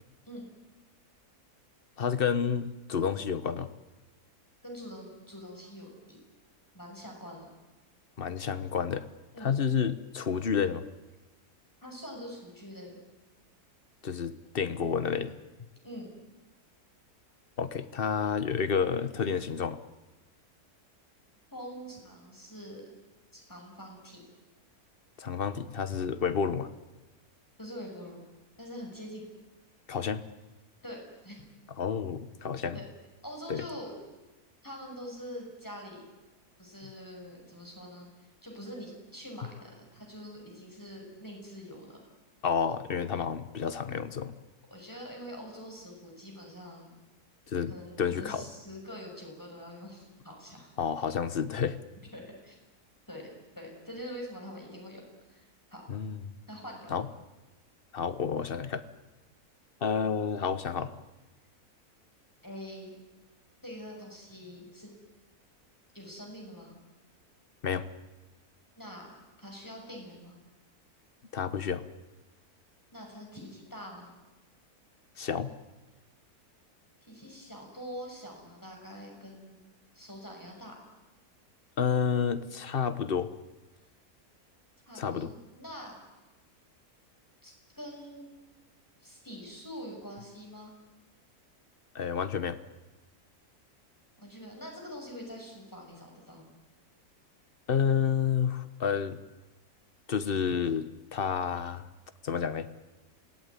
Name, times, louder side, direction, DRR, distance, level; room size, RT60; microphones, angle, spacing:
voice 1, 2.0-3.7 8.2-9.1 9.4-10.8 14.0-15.3 17.6-19.8 25.2-26.7 29.9-30.2 31.8-32.8 33.5-33.6 42.4-44.3 47.5-48.4 50.8-51.8 55.9-56.3 56.9-57.1 57.9-58.8 59.8-60.9 67.6-67.9 71.3-71.8 75.2-75.5 81.8-83.3 85.0-85.3 91.9-92.6 97.7-99.2 100.1-101.9 102.2-102.7, left 6 dB, 40° left, 13 dB, 1.2 m, -30 dB
voice 2, 4.6-6.2 6.7-7.5 9.3-9.5 11.8-13.0 15.8-16.1 21.5-22.8 23.3-24.2 27.6-28.3 28.6-29.3 30.8-31.4 32.7-32.9 33.2-33.9 34.6-36.0 36.6-38.1 38.4-42.0 44.7-46.9 47.7-50.7 52.1-52.6 53.1-53.3 53.6-55.0 55.3-55.4 55.7-55.9 56.5-57.0 62.4-62.9 63.6-64.9 65.9-66.8 68.8-70.4 72.9-74.1 77.0-79.6 79.9-80.7 84.8-86.0 87.4-88.3 89.0-90.7 94.2-96.5, equal, 10° left, 0 dB, 6.6 m, -44 dB
26.5 x 18.5 x 9.8 m, 1.2 s
omnidirectional pair, 1.6 m